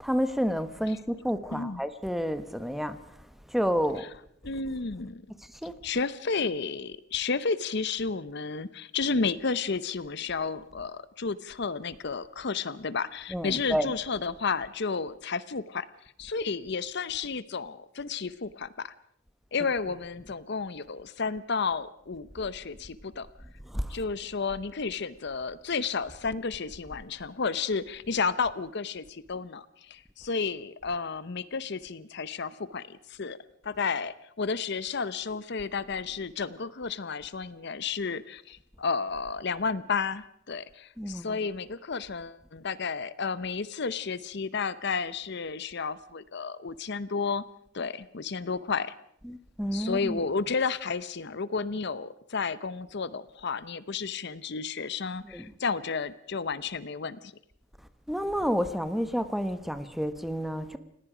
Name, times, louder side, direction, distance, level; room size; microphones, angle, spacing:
voice 1, 0.0-3.0 3.5-4.0 5.6-5.7 13.3-13.9 23.7-23.9 41.0-41.4 49.2-50.2 55.3-55.5 58.1-60.8, equal, ahead, 1.0 m, -29 dB
voice 2, 1.5-1.8 4.0-4.1 4.4-5.3 5.8-15.9 16.2-18.9 19.5-23.3 23.9-33.4 33.6-47.4 47.7-48.9 49.7-57.3, left 5 dB, 55° left, 0.7 m, -32 dB
29.5 x 17.5 x 5.0 m
head